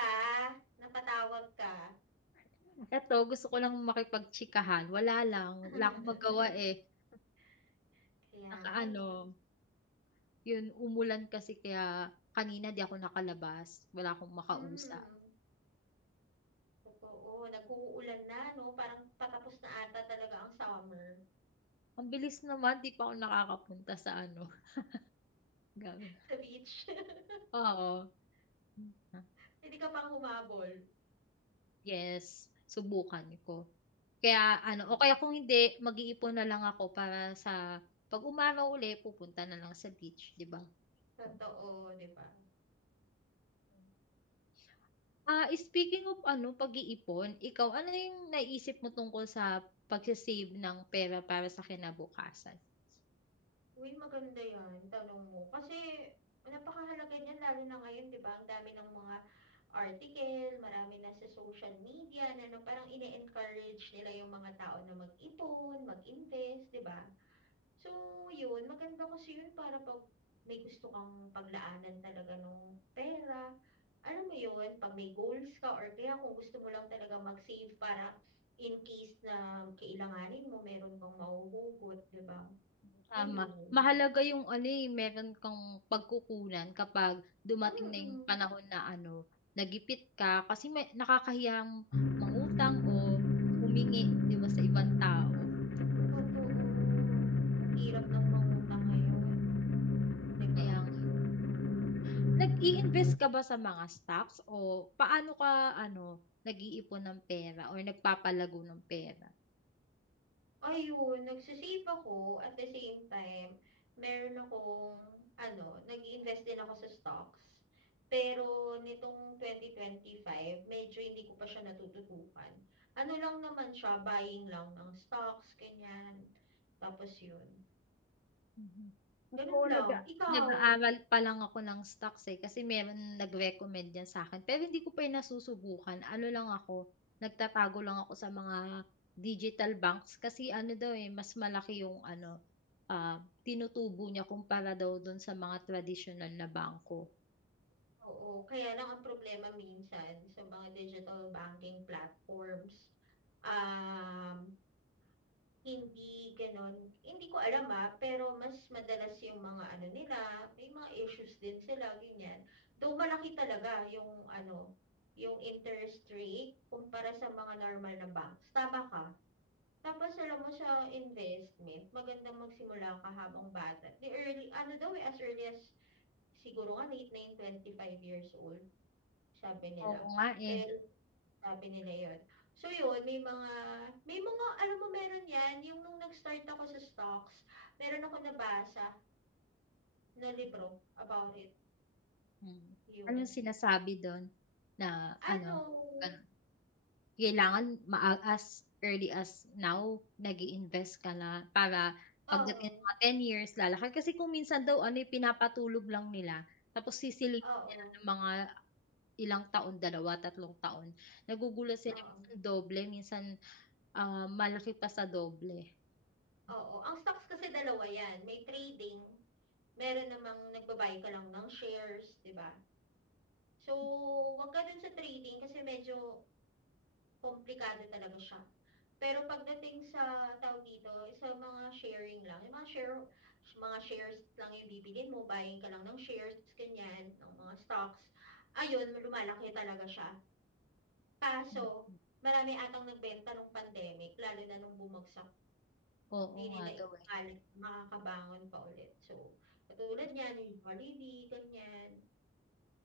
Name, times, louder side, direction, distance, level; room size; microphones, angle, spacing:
voice 1, 0.0-1.9 5.6-6.5 7.4-7.5 8.3-9.2 14.5-15.3 17.0-21.2 26.0-27.4 29.4-30.9 34.9-35.0 41.2-42.4 53.8-56.1 56.4-67.1 67.8-70.0 70.4-73.5 74.0-78.1 78.6-82.6 83.1-83.8 87.6-88.3 93.5-94.4 96.1-99.5 100.4-100.9 110.6-113.6 114.0-117.5 118.1-122.6 123.0-126.3 126.8-127.6 129.4-130.7 148.0-152.9 153.4-154.5 155.6-164.7 165.2-166.5 166.7-169.1 169.8-175.7 176.4-178.6 179.4-180.1 180.5-180.8 181.4-182.2 182.6-189.0 190.2-191.5 192.9-193.3 195.2-196.1 202.3-202.8 207.4-208.0 211.9-212.3 216.5-219.2 219.8-222.6 223.6-226.2 227.2-228.4 229.0-240.2 241.2-241.8 242.2-245.2 246.3-246.8 247.1-249.3 249.8-252.0, right 1 dB, 90° right, 7.9 m, -42 dB
voice 2, 2.8-6.8 8.5-9.3 10.5-12.1 12.3-13.7 13.9-15.0 22.0-24.8 25.8-26.2 27.5-28.1 28.8-29.2 31.9-32.4 32.8-33.6 34.2-37.8 38.1-40.7 41.3-41.4 45.3-49.6 49.9-52.6 83.1-83.5 83.7-89.2 89.6-93.2 93.6-95.5 100.6-100.9 101.7-106.2 106.4-109.1 128.6-128.9 129.5-130.0 130.3-136.8 137.2-138.8 139.2-142.4 142.9-147.1 179.8-180.6 192.4-192.7 193.1-194.3 194.8-195.6 196.0-196.1 197.2-202.7 203.0-206.4 206.8-207.4 208.0-208.5 209.2-211.9 212.3-213.6 213.9-215.7 246.1-247.0, left 4 dB, 50° left, 0.7 m, -36 dB
sound 1, 91.9-103.2, left 3 dB, 85° left, 0.6 m, -32 dB
12.5 x 5.0 x 6.3 m
head